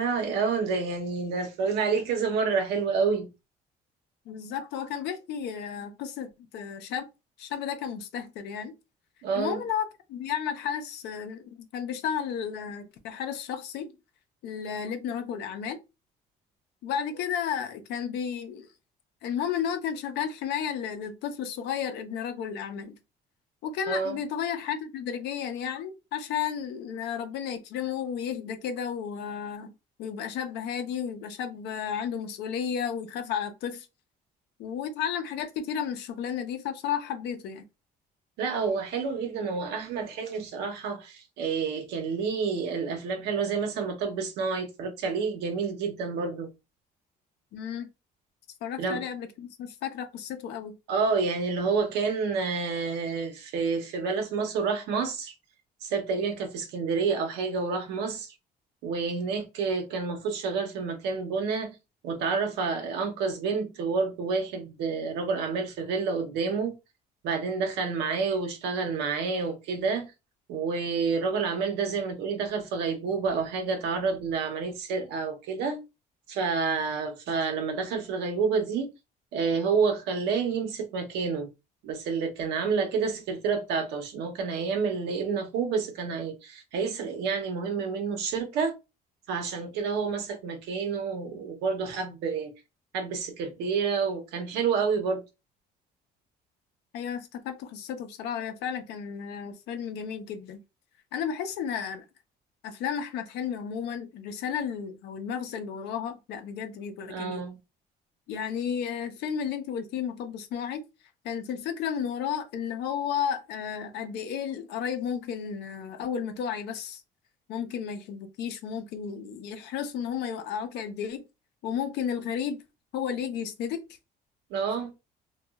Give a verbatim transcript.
اه اه ده يعني ده اتفرجنا عليه كذا مرة، حلو قوي. بالظبط، هو كان بيحكي آه، قصة آه، شاب الشاب ده كان مستهتر يعني. المهم اه ان هو كان بيعمل حارس، آه، كان بيشتغل آه، كحارس شخصي ل- لابن رجل أعمال. وبعد كده كان بي المهم ان هو كان شغال حماية ل- للطفل الصغير ابن رجل الأعمال ده. وكان اه بيتغير حياته تدريجيا يعني عشان ربنا يكرمه ويهدى كده و- ويبقى شاب هادي ويبقى شاب عنده مسؤولية ويخاف على الطفل ويتعلم حاجات كتيرة من الشغلانة دي، فبصراحة حبيته يعني. لا هو حلو جدا، هو احمد حلمي بصراحة. آه كان ليه الافلام حلوة زي مثلا مطب صناعي، اتفرجت عليه جميل جدا برضو. مم. اتفرجت عليه لم قبل كده بس مش فاكرة قصته قوي. اه يعني اللي هو كان آه في في بلد مصر وراح مصر، ساب تقريبا كان في اسكندرية او حاجة وراح مصر. وهناك كان المفروض شغال في مكان بنا، واتعرف ع- انقذ بنت برضه واحد آه، رجل اعمال في فيلا قدامه. بعدين دخل معاه واشتغل معاه وكده. ورجل الاعمال ده زي ما تقولي دخل في غيبوبة او حاجة، تعرض لعملية سرقة او كده. ف... فلما دخل في الغيبوبة دي آه، هو خلاه يمسك مكانه. بس اللي كان عاملة كده السكرتيرة بتاعته، عشان هو كان هيعمل لابن أخوه، بس كان هي... هيسرق يعني مهم منه الشركة. فعشان كده هو مسك مكانه، وبرضه حب حب السكرتيرة، وكان حلو قوي برضه. أيوة افتكرت قصته بصراحة، هي فعلا كان فيلم جميل جدا. أنا بحس إن أفلام أحمد حلمي عموما الرسالة ال- أو المغزى اللي وراها لا بجد بيبقى جميل. اه يعني آه، الفيلم اللي انت قلتيه مطب صناعي، كانت الفكرة من وراه ان هو آه، قد ايه القرايب ممكن آه، اول ما توعي بس ممكن ما يحبوكيش وممكن يحرصوا ان هم يوقعوك قد ايه، وممكن الغريب هو اللي يجي يسندك. اه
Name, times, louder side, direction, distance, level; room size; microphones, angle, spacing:
voice 1, 0.0-3.3 9.2-9.6 23.9-24.2 38.4-46.5 48.8-49.0 50.9-55.3 55.8-58.3 58.8-61.7 62.0-66.7 67.2-70.1 70.5-75.8 76.3-78.9 79.3-81.5 81.8-88.7 89.3-92.5 92.9-95.2 107.0-107.6 124.5-124.9, right 5 dB, 85° right, 0.8 m, -29 dB
voice 2, 4.3-7.1 7.4-8.7 9.3-14.0 14.4-15.8 16.8-18.7 19.2-23.0 23.6-29.7 30.0-33.9 34.6-37.6 47.5-47.9 48.6-50.8 96.9-100.6 101.1-102.0 102.6-107.4 108.3-110.8 111.2-117.0 117.5-121.2 121.6-122.6 122.9-123.8, left 8 dB, 80° left, 0.6 m, -33 dB
2.9 x 2.3 x 2.3 m
cardioid pair, 110°, 17 cm